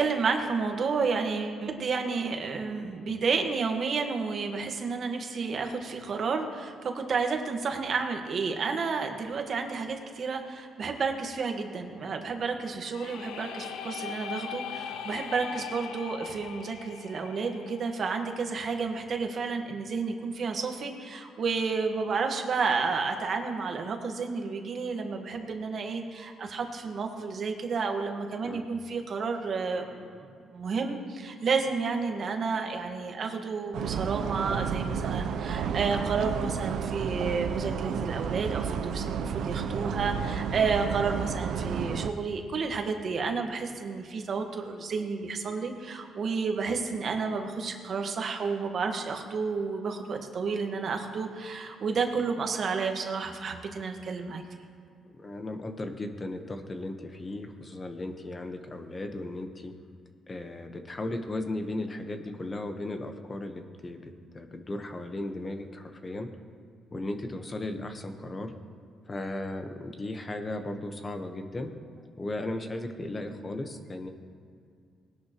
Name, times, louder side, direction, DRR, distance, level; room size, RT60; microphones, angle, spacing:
voice 1, 0.0-30.1 30.5-54.4, right 5 dB, 55° right, 4 dB, 1.5 m, -31 dB
sound 1, 12.8-18.7, left 8 dB, 85° left, 0.7 m, -40 dB
sound 2, 33.7-42.1, right 7 dB, 75° right, 0.6 m, -31 dB
voice 2, 55.0-59.7 60.3-66.3 66.9-68.5 69.1-71.7 72.2-74.1, left 2 dB, 30° left, 6 dB, 1.1 m, -36 dB
19.5 x 11.0 x 3.1 m, 2.3 s
cardioid pair, 90°, 0 cm